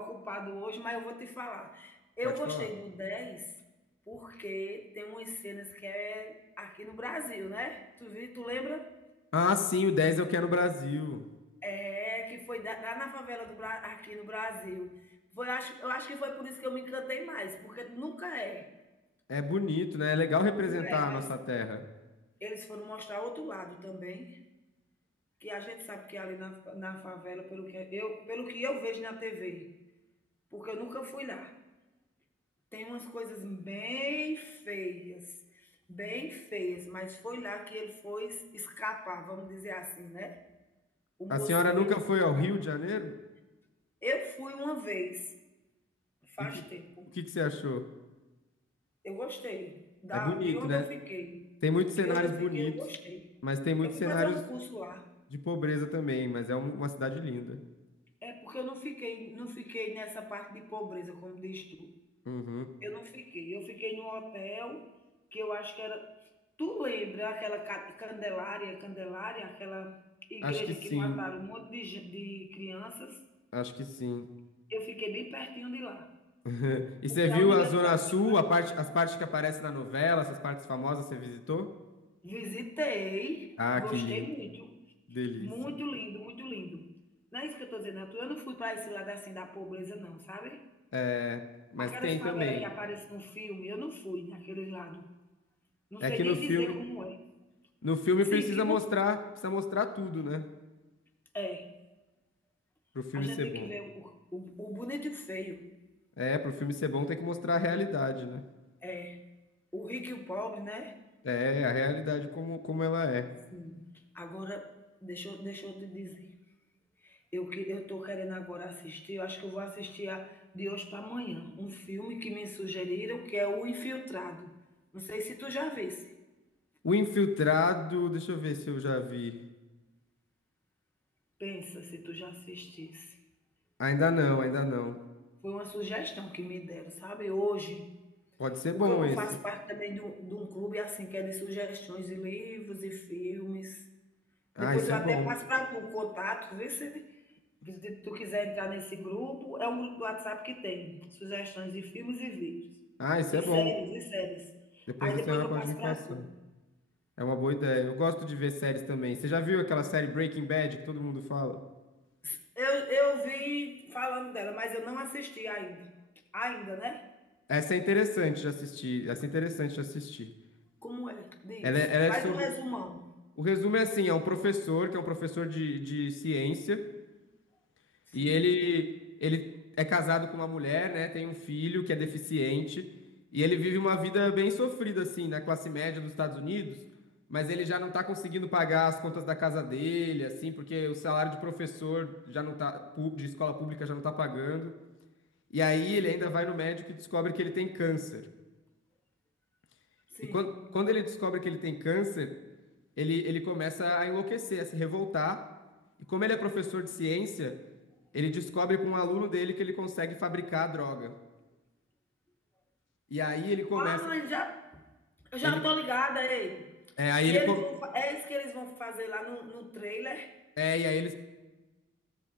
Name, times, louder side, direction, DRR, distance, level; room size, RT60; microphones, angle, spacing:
voice 1, 0.0-3.5 4.1-8.9 11.6-15.1 15.3-18.7 20.6-21.3 22.4-24.4 25.4-29.7 30.5-31.5 32.7-35.3 35.9-40.4 41.2-41.9 42.4-42.5 44.0-45.3 46.4-47.1 49.0-51.4 52.0-53.2 53.8-55.0 58.2-61.9 62.8-64.9 65.3-66.1 66.6-70.0 70.3-73.2 74.7-76.1 77.1-78.6 82.2-83.5 83.7-84.7 85.4-86.8 87.3-90.6 91.8-95.1 95.9-97.2 98.3-98.8 101.3-101.8 103.1-105.7 108.8-109.3 109.7-111.0 113.5-114.8 115.0-116.4 117.0-124.5 124.9-126.0 131.4-133.1 135.4-138.0 138.7-143.8 144.6-147.0 147.7-152.7 153.3-156.3 162.2-165.9 166.3-167.0 170.8-171.8 172.1-173.1 178.1-178.5 196.0-196.3 200.1-200.5 213.7-214.6 215.3-216.7 217.2-220.3, left 1 dB, 10° left, 4 dB, 0.7 m, -38 dB
voice 2, 9.3-11.3 19.3-21.9 41.3-43.2 46.5-46.6 47.1-47.8 50.1-50.8 51.6-52.7 53.4-54.4 55.3-57.6 62.3-62.7 70.4-70.6 70.9-71.2 73.5-74.3 76.4-81.7 83.6-84.3 85.1-85.5 90.9-91.4 91.7-92.7 96.0-96.8 97.8-99.2 99.4-100.4 103.0-103.7 106.2-108.4 111.2-113.3 126.8-129.4 133.8-135.0 138.4-139.2 144.6-145.3 153.0-153.7 155.0-156.2 157.2-161.5 167.5-170.3 171.6-172.5 173.4-176.8 178.1-178.9 179.2-179.5 179.8-182.8 183.3-186.8 187.3-194.7 195.5-198.2 200.3-200.5 200.7-202.3 203.0-205.4 206.1-207.5 208.1-211.1 213.1-214.0 215.4-215.6 217.0-217.6 220.6-221.1, left 4 dB, 70° left, 8 dB, 0.6 m, -30 dB
13.5 x 7.4 x 3.7 m, 1.1 s
head